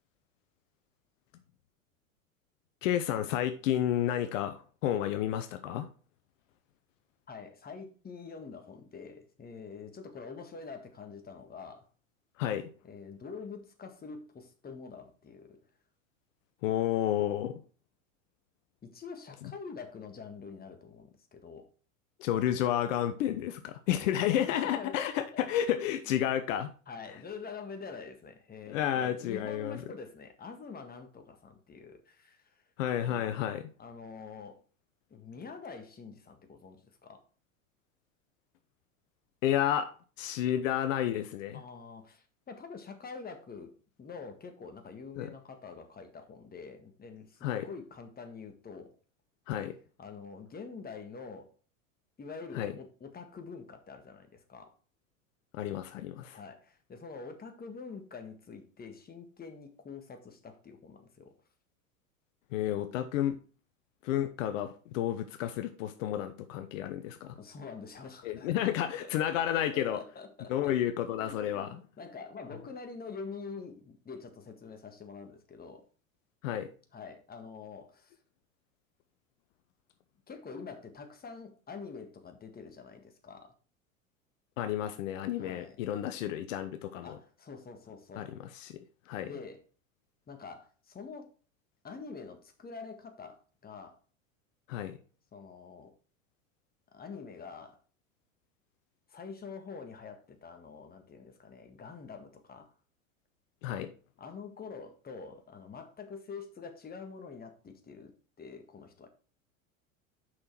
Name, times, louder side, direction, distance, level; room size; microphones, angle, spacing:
voice 1, 2.8-5.9 12.4-12.7 16.6-17.6 19.4-19.5 22.2-26.7 28.7-29.8 32.8-33.7 39.4-41.6 45.2-45.3 47.4-47.6 49.5-49.8 52.5-52.7 55.5-56.4 62.5-63.4 64.0-67.3 68.2-70.0 70.5-71.8 76.4-76.7 84.6-87.2 88.2-89.3 94.7-95.0 103.6-103.9, left 11 dB, 65° left, 0.9 m, -31 dB
voice 2, 7.3-11.9 12.8-15.6 18.8-21.7 24.3-25.5 26.9-32.6 33.8-34.6 35.1-37.2 41.5-43.7 44.0-48.9 50.0-51.5 52.2-54.7 56.3-61.3 67.4-68.6 69.0-69.1 69.7-70.8 71.2-75.9 76.9-78.2 80.3-83.5 85.4-85.8 87.0-88.4 89.2-89.6 90.3-91.3 91.8-94.0 95.3-96.0 96.9-97.8 99.1-102.7 104.2-109.1, left 5 dB, 20° left, 1.6 m, -46 dB
6.5 x 5.7 x 4.5 m
hypercardioid pair, 90°, 41 cm